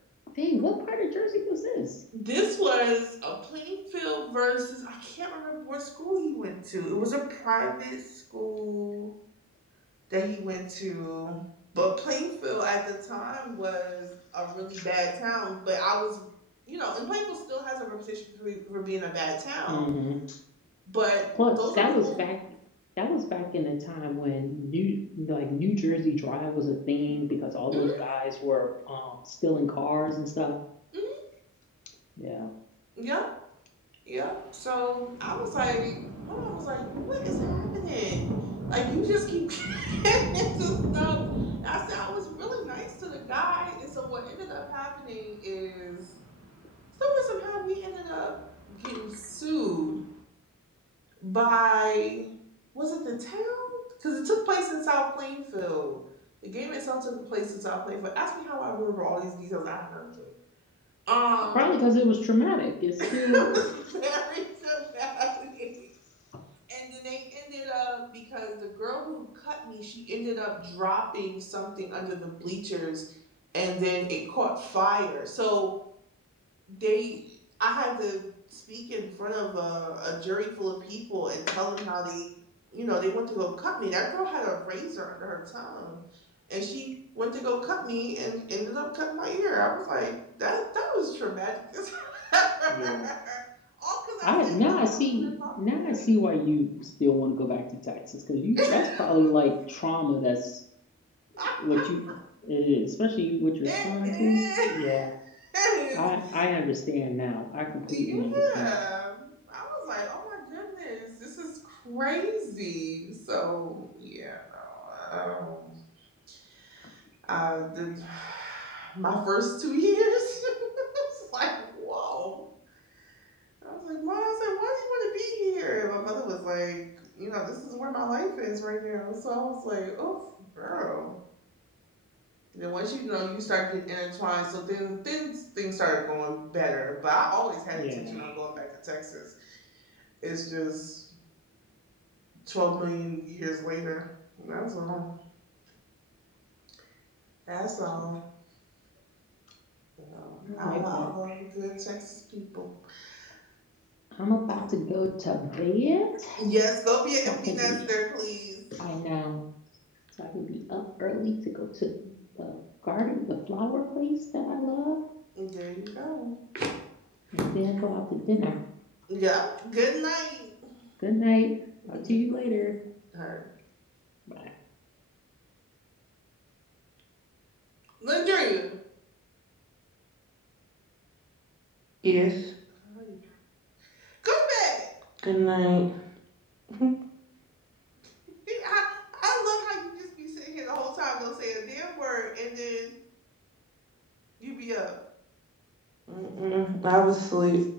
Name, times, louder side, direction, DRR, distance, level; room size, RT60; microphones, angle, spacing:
voice 1, 0.4-1.9 14.7-14.8 19.7-20.4 21.4-22.3 23.0-30.6 32.2-32.5 61.5-63.6 66.3-66.4 81.5-81.6 92.8-93.1 94.2-100.6 101.6-102.0 102.4-105.1 105.9-108.8 137.7-138.2 150.5-151.1 154.1-156.5 157.5-157.8 158.7-159.5 160.2-165.0 167.3-168.6 171.0-171.6 171.9-172.7 174.4-174.5, left 2 dB, 35° left, 3 dB, 0.4 m, -27 dB
voice 2, 2.1-8.0 8.3-9.1 10.1-11.4 11.7-16.3 16.7-19.9 20.9-21.2 21.6-22.2 27.7-28.0 30.9-31.2 33.0-33.3 34.1-38.3 38.7-41.2 41.5-46.0 47.0-48.3 48.7-50.0 51.2-52.3 52.7-56.0 56.4-60.3 61.1-61.6 63.0-65.9 66.7-73.0 73.5-75.7 76.7-77.2 77.6-82.3 82.7-86.0 86.5-93.4 93.8-95.0 95.4-96.1 98.6-99.0 101.4-101.8 103.6-105.1 105.5-106.1 107.9-115.7 116.3-117.0 117.3-122.4 123.6-126.8 127.2-130.2 130.6-131.2 132.5-139.6 140.2-141.0 142.5-144.0 144.4-145.1 147.5-148.2 150.0-153.4 156.4-158.6 165.4-166.7 167.3-167.5 169.1-170.9 172.0-172.1 173.1-173.5 178.0-178.8 182.1-182.2 182.8-183.2 184.0-184.9 188.5-188.9 189.1-192.9 194.4-194.9, right 1 dB, 40° right, 1 dB, 0.8 m, -30 dB
sound 1, 34.6-34.7 35.0-46.5 46.8-49.9, right 1 dB, 80° right, 1.0 m, -35 dB
voice 3, 182.0-182.5 185.2-185.8 186.8-186.9 196.1-197.6, right 1 dB, 20° right, 3 dB, 0.6 m, -24 dB
4.0 x 3.3 x 4.0 m, 0.69 s
head